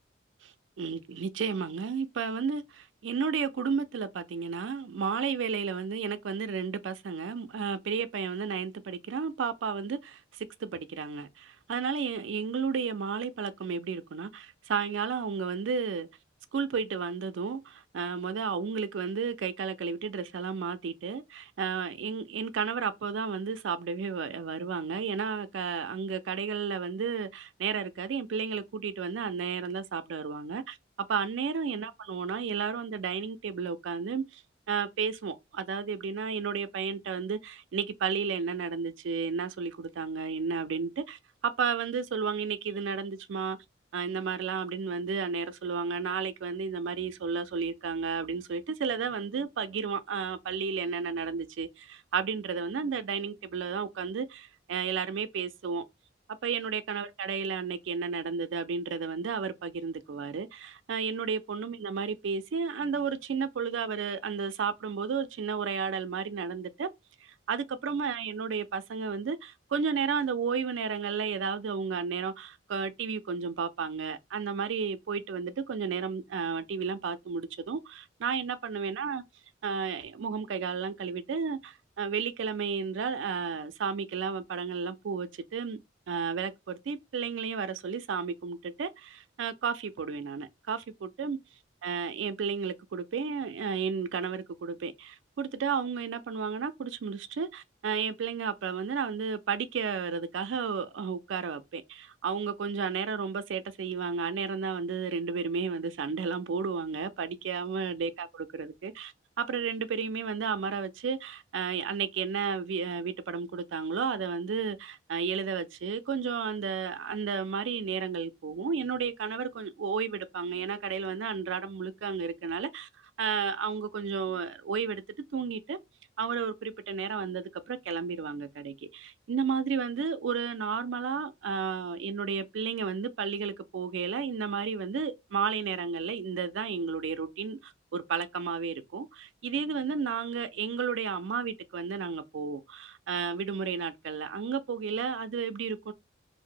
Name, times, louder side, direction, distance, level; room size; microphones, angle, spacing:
voice 1, 0.4-16.1 16.5-30.8 31.1-34.4 34.7-43.6 43.9-55.8 56.4-66.9 67.2-79.2 79.6-91.4 91.8-122.9 123.2-125.0 125.3-125.8 126.2-145.9, right 6 dB, 80° right, 0.4 m, -32 dB
2.7 x 2.0 x 3.6 m
head